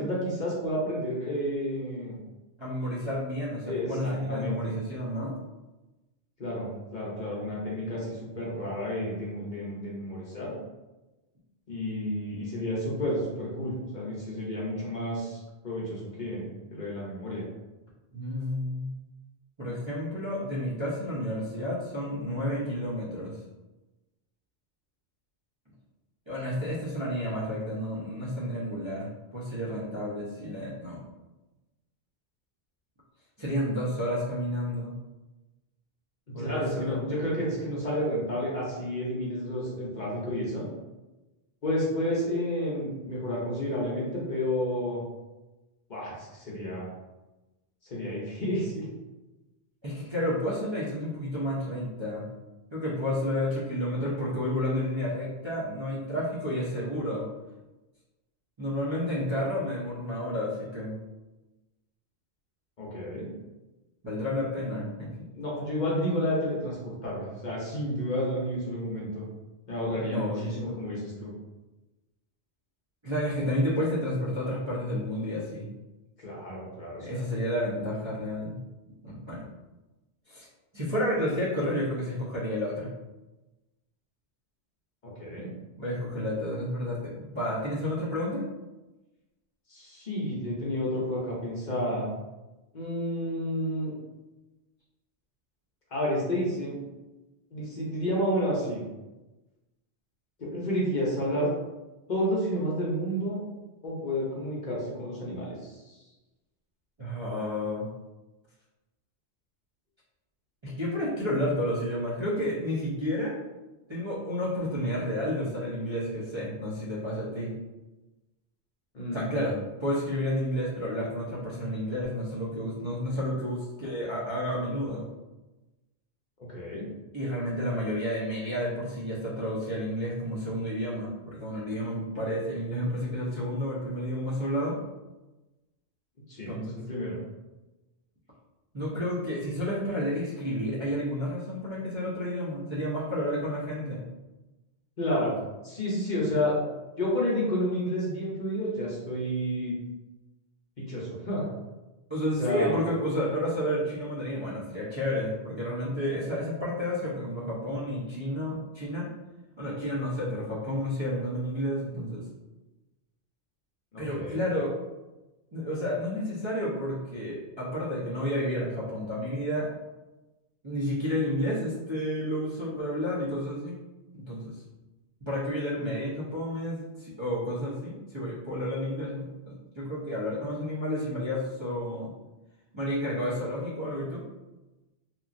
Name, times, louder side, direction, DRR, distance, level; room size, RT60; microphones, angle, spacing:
voice 1, 0.0-2.2 3.6-4.7 6.4-10.5 11.7-17.4 36.3-40.7 41.6-45.0 45.9-46.9 47.8-48.8 62.8-63.3 65.3-69.2 69.7-71.3 76.2-77.2 85.0-85.5 89.7-92.1 92.7-93.9 95.9-96.7 97.5-98.8 100.4-101.5 102.1-103.4 103.8-106.0 118.9-119.4 126.4-126.9 136.3-136.5 136.9-137.2 145.0-145.3 145.6-146.6 147.0-149.8 150.8-151.5 152.4-152.8 163.9-164.4, equal, 50° left, -5 dB, 0.8 m, -31 dB
voice 2, 2.6-5.4 18.1-18.9 19.6-23.4 26.3-31.1 33.4-34.9 36.3-37.0 49.8-52.2 52.7-57.2 58.6-61.0 64.0-65.1 70.0-70.7 73.0-75.7 77.0-78.6 79.0-79.4 80.3-80.5 80.7-82.9 85.8-88.4 107.0-107.9 110.6-113.4 113.9-117.5 119.1-125.1 127.1-134.8 136.4-136.8 138.7-144.0 152.1-159.1 159.6-162.2 164.0-164.7 165.5-169.7 170.6-173.8 174.1-174.5 175.2-182.1 182.7-184.2, equal, 30° right, -10 dB, 0.6 m, -31 dB
2.9 x 2.4 x 2.5 m, 1.1 s
omnidirectional pair, 1.1 m